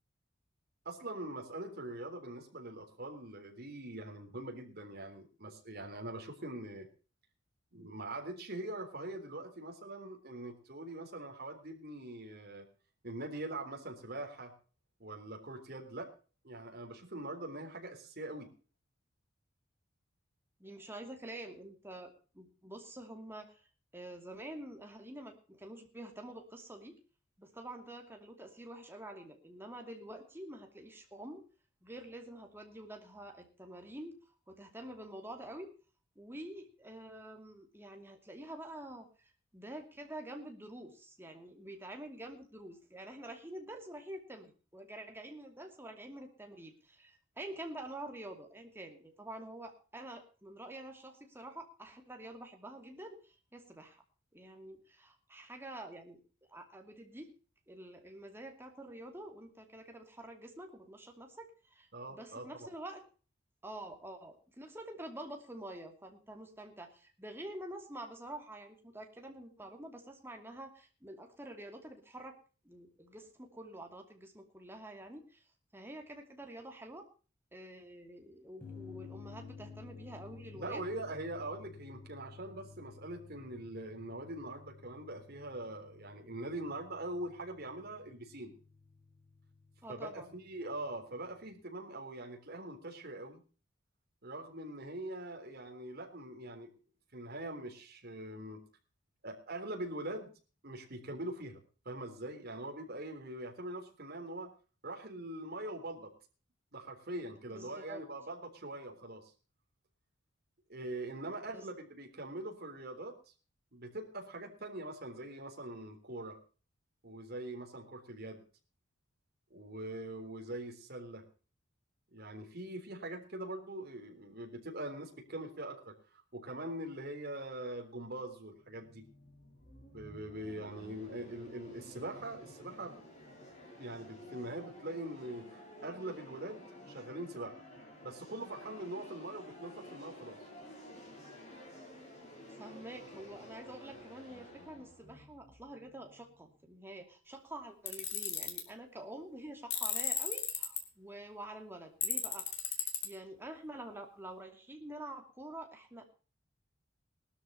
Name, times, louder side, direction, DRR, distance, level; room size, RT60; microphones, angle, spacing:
voice 1, 0.9-6.9 7.7-12.6 13.0-14.5 15.0-16.1 16.4-18.5 61.9-62.7 80.5-88.5 89.9-93.4 94.2-96.7 97.1-98.6 99.2-100.3 100.6-101.6 101.9-104.5 104.8-106.1 106.7-109.3 110.7-113.1 113.7-116.4 117.0-118.4 119.5-121.3 122.1-129.1 129.9-133.0 133.3-133.4 133.8-137.6 138.0-140.4, right 1 dB, 50° right, 3 dB, 3.7 m, -43 dB
voice 2, 20.6-23.7 23.9-27.0 27.4-31.4 31.8-34.2 34.5-35.7 36.2-54.0 54.3-56.2 56.5-57.3 57.7-63.1 63.6-72.4 72.6-75.4 75.7-77.1 77.5-80.8 89.8-90.3 107.5-108.0 111.5-111.7 142.5-152.5 152.8-156.0, right 1 dB, 10° right, 3 dB, 2.6 m, -48 dB
sound 1, 78.6-91.5, left 5 dB, 10° left, 7.4 m, -54 dB
sound 2, 128.6-146.4, left 1 dB, 35° left, 5.9 m, -53 dB
Tools, 147.9-148.6 149.7-150.8 152.0-153.1, left 8 dB, 75° left, 2.9 m, -34 dB
20.5 x 13.0 x 2.9 m, 0.36 s
head